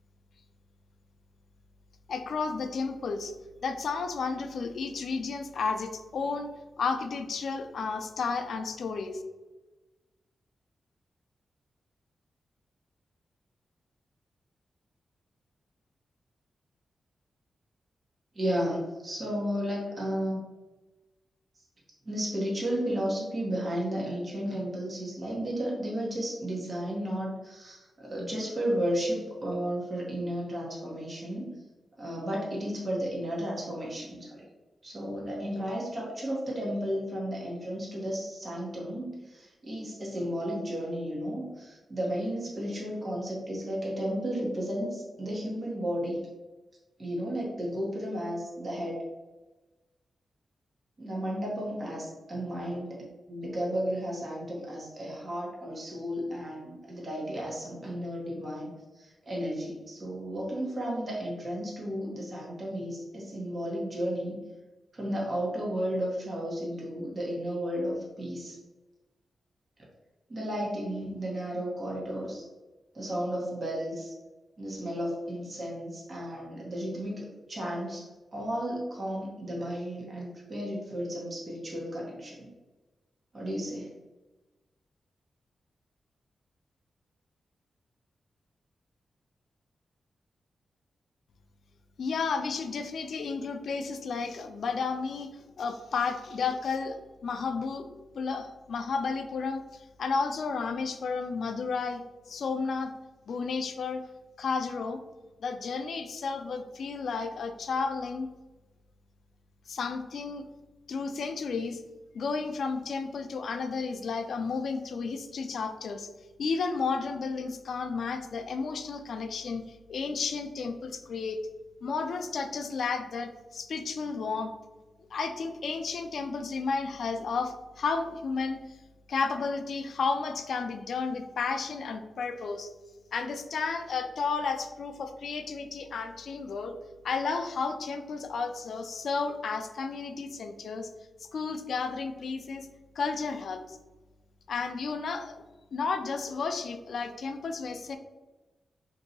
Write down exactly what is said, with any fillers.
Across the temples. That sounds wonderful. Each region has its own architectural uh, style and stories. Yeah, so like uh, the spiritual philosophy behind the ancient temples is like they, ju- they were just designed not uh, just for worship or for inner transformation, uh, but it is for the inner transformation. Sorry. So the entire structure of the temple, from the entrance to the sanctum, is a symbolic journey. You know, the main spiritual concept is like a temple represents the human body. You know, like the gopuram as the head, the mandapam as a mind, the Garbhagriha sanctum as a heart or soul, and the deity as some inner divine energy. So, walking from the entrance to the sanctum is a symbolic journey from the outer world of chaos into the inner world of peace. The lighting, the narrow corridors, the sound of bells, the smell of incense, and the rhythmic chants all calm the mind and prepare it for some spiritual connection. What do you say? Yeah, we should definitely include places like Badami, uh, Padakal, Mahabupula, Mahabalipuram, and also Rameshwaram, Madurai, Somnath, Bhubaneswar, Khajuraho. The journey itself would feel like a traveling something through centuries. Going from temple to another is like a moving through history chapters. Even modern buildings can't match the emotional connection ancient temples create. Modern structures lack that spiritual warmth. I think ancient temples remind us of how human capability, how much can be done with passion and purpose. And they stand uh, tall as proof of creativity and teamwork. I love how temples also serve as community centers, schools, gathering places, culture hubs. And you know, not just worship, like temples were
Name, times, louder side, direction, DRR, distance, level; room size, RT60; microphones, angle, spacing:
voice 1, 2.1-3.3 3.6-6.5 6.8-9.2 92.0-97.0 97.2-102.0 102.3-102.9 103.3-104.0 104.4-105.0 105.4-108.3 109.7-110.4 110.9-111.8 112.1-116.1 116.4-121.4 121.8-124.5 125.1-128.6 129.1-132.7 133.1-136.7 137.0-140.9 141.2-142.7 143.0-143.8 144.5-145.4 145.7-148.0, left 4 dB, 70° left, 7 dB, 0.3 m, -32 dB
voice 2, 18.3-20.4 22.0-31.5 32.0-34.4 34.8-46.2 47.0-49.0 51.0-64.4 64.9-68.6 70.3-72.5 72.9-74.1 74.6-82.5 83.3-83.9, equal, 30° right, -4 dB, 0.9 m, -33 dB
2.7 x 2.3 x 3.9 m, 1.2 s
wide cardioid pair, 140°, 0 cm